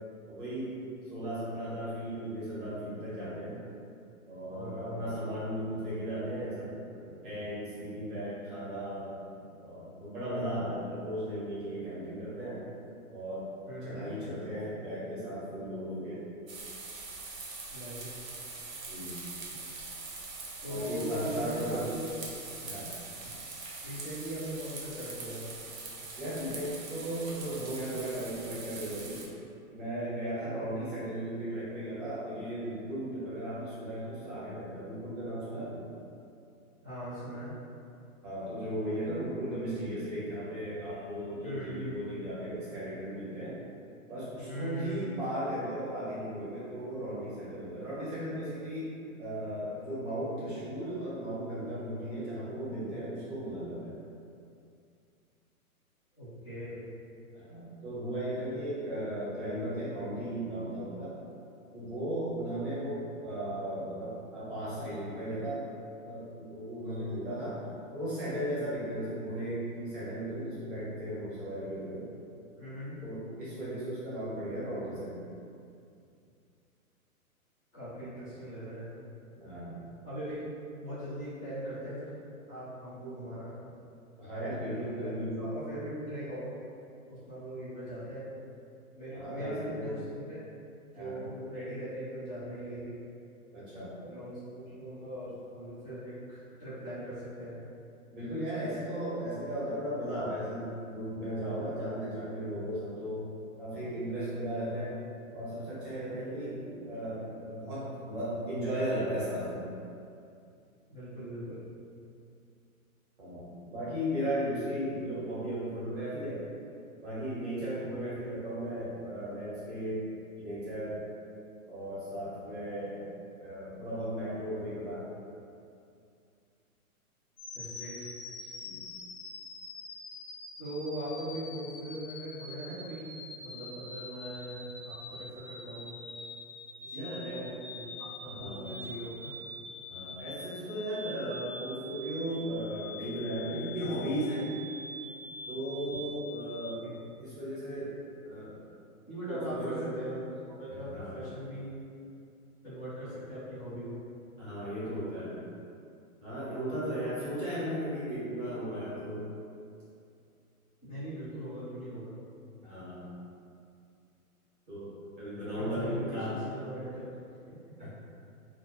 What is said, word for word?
वही सोलह सत्रह हजार फीट उन्नीस हजार फीट तक जाते हैं और अपना सामान लेके जाते हैं सब, टेंट स्लीपिंग बैग खाना। और बड़ा मज़ा आता है, मतलब रोज नई नई जगह कैंपिंग करते हैं और हम्म। चढ़ाई चढ़ते हैं बैग के साथ पूरे लोग मिलके। Nice. हम्म, तो ये सारा सारा प्रोग्राम जाता है। रिसेंटली आपने कौन सा चढ़ाई किया था? यार नेक्स्ट तो हो गया हो गया मैं कैसे वैसे मैं गया था रौंडी सैंडल ड्यून पे ट्रैक पे गया था। ये रूपकुंड अगर आपने सुना है तो आगे पड़ता है, रूपकुंड का नाम सुना है आपने? हाँ सुना है। हाँ तो जो वही है ना रूपकुंड द मिस्टीरियस लेक जहाँ पे आपको तीन हम्म तीन दो तीन जाके स्केलेटन मिलते हैं, बस उसको हम्म भी हम्म पार करके और आगे निकलोगे तो वो रौंडी सैंडल होता है। रौंडी सैंडल बेसिकली जो माउंट त्रिशूल और माउंट गंधरमुंडी है जहाँ पे वो मिलते हैं उसको बोला जाता है। ओके। हाँ तो हुआ ये था कि एक क्लाइंबर थे, बाउंटी नाम था उनका। तो वो उन्होंने वो अ, मतलब पास से मैंने देखा, अ, उन्होंने ढूंढा था तो वो सैडल जैसा दिखता है, जैसे घोड़े की सैडल नहीं होती जिसमें बैठते हैं लोग सवारी करते हुए। हम्म तो इस वजह से उसका नाम पड़ गया रॉन्टी सैडल। काफी इंटरेस्टिंग लग रहा है तो। हाँ अभी अभी बहुत जल्दी एक प्लान करते हैं फिर, आप हमको घुमाना। हाँ यार बिल्कुल जो बिल्कुल। जो आपका फेवरेट ट्रैक हो उसमें हम लोग एक बार जाते हैं। मेरे हाँ जा मेरे भी सकते हैं। दोस्त हैं जो हाँ रेडी कर रहे हैं एकदम जाने के लिए भी। अच्छा। मैं उनसे पूछ लूंगा और हम लोग फिर एक ट्रिप प्लान कर सकते हैं। बिल्कुल यार, ऐसे तो ऐसे क्या होता है बड़ा मजा आता है, ऐसे ग्रुप में जाओ ना, जान पहचान के लोग हो सब तो काफी इंटरेस्ट बना रहता है। और सबसे अच्छा ये रहता है कि अ, बहुत इंजॉय हो जाता है साथ में। बिल्कुल बिल्कुल। हाँ, बाकी मेरा दूसरी जो हॉबी है वो फोटोग्राफी है। बाकी नेचर फोटोग्राफी करता हूँ मैं, लैंडस्केप, नेचर, और साथ में अ, थोड़ा बहुत मैक्रो कभी कभार। That's great. तो आपका कोई पोर्टफोलियो वगैरह वगैरह है कोई? मतलब अगर मैं आपको रेफर करता हूँ किसी यार को ए- तो मतलब आपका पोर्टफोलियो हाँ चाहिए होगा। हाँ एज सच तो यार पोर्टफोलियो नहीं बनाया मैंने क्योंकि हॉबीज हैं तो अ, इस वजह से नहीं बट अब आप कर पोर्टफोलियो। सकते हैं, मतलब इसको करके आप हाँ प्रोफेशन भी कन्वर्ट कर सकते हैं अपनी हॉबी को। हाँ ये तो होता है। हाँ ये होता तो है यार, सोचा है मैंने कभी देखूंगा हो पाया तो। नहीं नहीं बिल्कुल होगा, क्यों नहीं होगा। हाँ तो कभी बनाऊंगा भी कंटेंट क्रिएशन प्लान। से ज्यादा बेटर है।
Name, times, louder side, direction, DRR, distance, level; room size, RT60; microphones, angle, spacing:
voice 1, 0.2-0.8 1.0-3.5 4.3-9.2 9.6-12.6 13.1-13.5 13.8-16.2 18.9-19.2 20.7-21.9 22.6-22.9 26.2-29.2 29.7-35.8 38.2-43.6 44.1-48.9 49.2-53.9 57.3-61.2 61.7-65.7 66.0-67.6 67.9-72.0 73.0-75.3 79.4-79.8 84.2-85.4 89.1-90.0 90.9-91.3 93.5-94.0 98.1-103.3 103.6-105.0 105.3-109.7 113.2-116.4 117.0-120.1 120.4-121.0 121.6-123.0 123.4-125.1 128.6-128.8 136.9-137.4 138.2-138.8 139.9-144.5 145.4-146.8 147.2-147.9 148.2-148.6 149.3-150.1 150.7-151.2 154.4-155.4 156.2-159.3 162.6-163.1 164.7-164.9 165.2-166.4 167.8-167.9, right 1 dB, 35° right, -10 dB, 0.8 m, -36 dB
voice 2, 4.5-5.0 10.2-10.6 13.6-14.1 17.7-18.1 20.6-22.1 23.8-25.5 36.8-37.5 41.4-42.1 44.5-45.0 56.2-56.9 72.6-73.0 77.7-79.0 80.0-80.4 80.8-82.2 82.5-83.5 84.4-86.5 87.1-88.2 88.9-90.4 90.9-93.0 94.0-97.6 106.1-106.5 110.9-111.6 127.5-127.9 128.4-128.5 130.6-133.0 133.4-136.0 136.9-139.3 146.8-147.0 149.1-151.8 152.6-154.0 160.9-162.1 165.5-167.1 167.4-167.5 167.8-167.9, equal, 5° left, -21 dB, 0.5 m, -40 dB
sound 1, 16.5-29.3, right 3 dB, 65° right, 0.6 m, -43 dB
sound 2, 127.4-146.7, left 2 dB, 65° left, 0.5 m, -45 dB
2.4 x 2.1 x 2.5 m, 2.5 s
hypercardioid pair, 170°, 44 cm